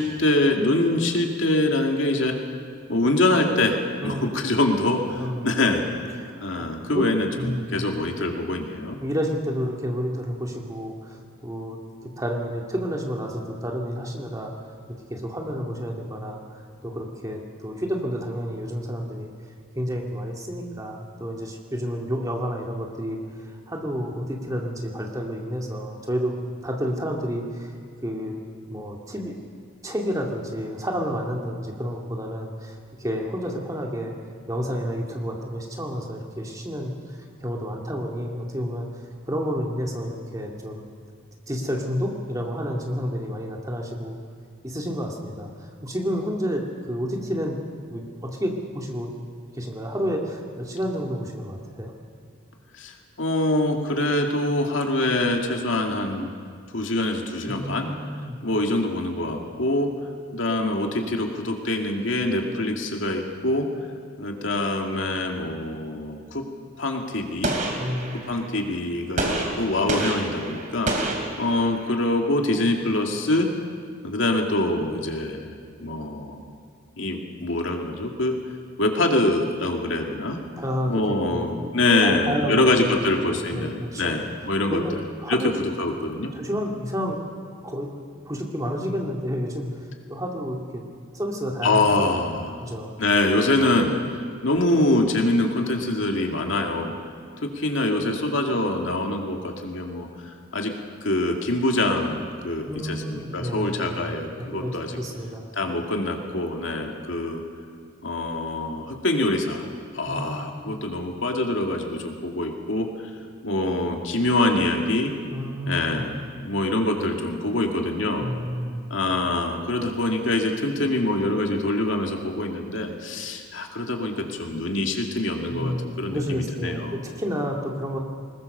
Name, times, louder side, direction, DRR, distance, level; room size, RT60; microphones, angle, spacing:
voice 1, 0.0-2.3 2.9-5.8 6.4-9.0 52.7-56.3 56.7-57.9 58.4-59.9 60.3-63.7 64.2-66.4 66.8-67.5 68.3-73.5 74.0-75.5 75.8-76.4 77.0-78.4 78.8-80.4 80.9-85.0 85.3-86.3 91.6-92.7 93.0-93.9 94.4-96.9 97.4-100.7 101.0-105.0 105.5-107.4 108.0-109.7 109.9-113.1 113.4-115.1 115.7-116.2 116.4-118.3 118.9-127.0, left 2 dB, 65° left, 2 dB, 2.2 m, -24 dB
voice 2, 5.2-5.5 6.2-6.3 6.9-7.0 7.4-7.8 9.0-14.5 14.9-19.3 19.8-26.4 26.6-27.7 28.0-28.4 28.7-29.3 29.8-34.1 34.5-38.9 39.3-40.9 41.5-44.2 44.6-47.6 47.9-49.1 49.5-51.9 57.5-58.4 67.8-68.4 80.6-81.7 82.0-82.7 83.3-84.1 84.7-85.5 86.3-87.2 87.6-87.9 88.2-89.7 90.1-90.8 91.1-92.2 92.6-92.9 102.7-104.1 104.4-105.5 110.1-110.7 115.3-116.1 118.2-118.9 125.5-128.0, equal, 15° right, 0 dB, 2.3 m, -30 dB
Gunshot gunfire, 67.4-68.5 69.2-71.9, right 2 dB, 40° right, 2.9 m, -28 dB
21.0 x 20.5 x 6.7 m, 2.1 s
head